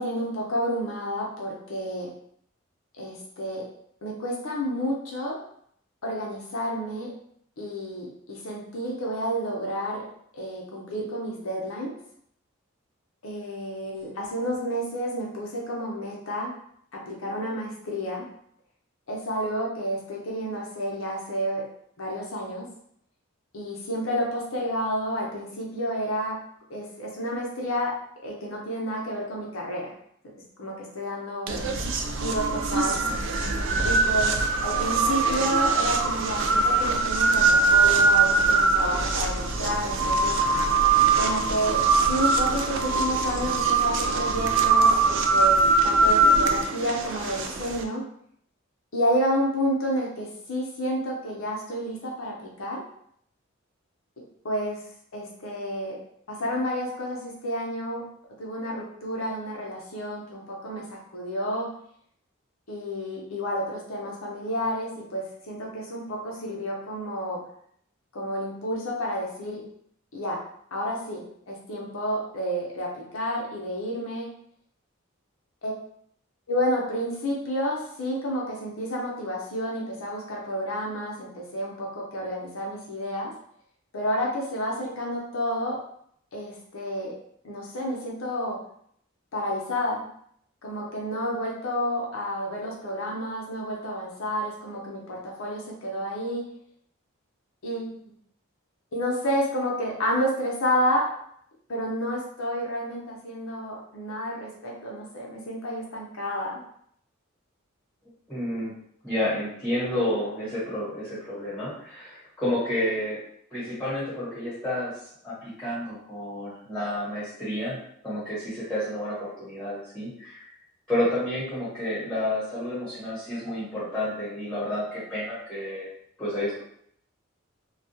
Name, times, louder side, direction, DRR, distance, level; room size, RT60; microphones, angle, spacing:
voice 1, 0.0-2.1 3.0-3.6 4.0-5.4 6.0-7.1 7.6-10.0 10.3-11.9 13.2-16.5 16.9-18.2 19.1-21.6 22.0-22.6 23.5-26.4 26.7-27.9 28.2-29.9 30.6-31.7 32.2-33.0 33.8-34.3 34.6-40.4 41.2-41.8 42.1-45.6 45.8-48.0 48.9-52.8 54.4-54.8 55.1-56.0 56.3-58.0 58.4-60.8 61.1-61.7 62.7-67.4 68.1-69.6 70.1-70.4 70.7-74.3 75.6-75.7 76.5-83.3 83.9-85.8 86.3-87.1 87.4-88.6 89.3-90.0 90.6-96.4 97.6-98.0 98.9-101.1 101.7-106.6, equal, 75° left, -2 dB, 0.7 m, -30 dB
sound 1, 31.5-47.8, right 3 dB, 60° right, 0.3 m, -22 dB
voice 2, 108.3-108.7 109.0-113.2 113.5-115.0 115.2-117.8 118.0-120.5 120.9-125.9 126.2-126.6, left 1 dB, 5° left, -11 dB, 1.3 m, -30 dB
2.3 x 2.2 x 2.7 m, 0.68 s
head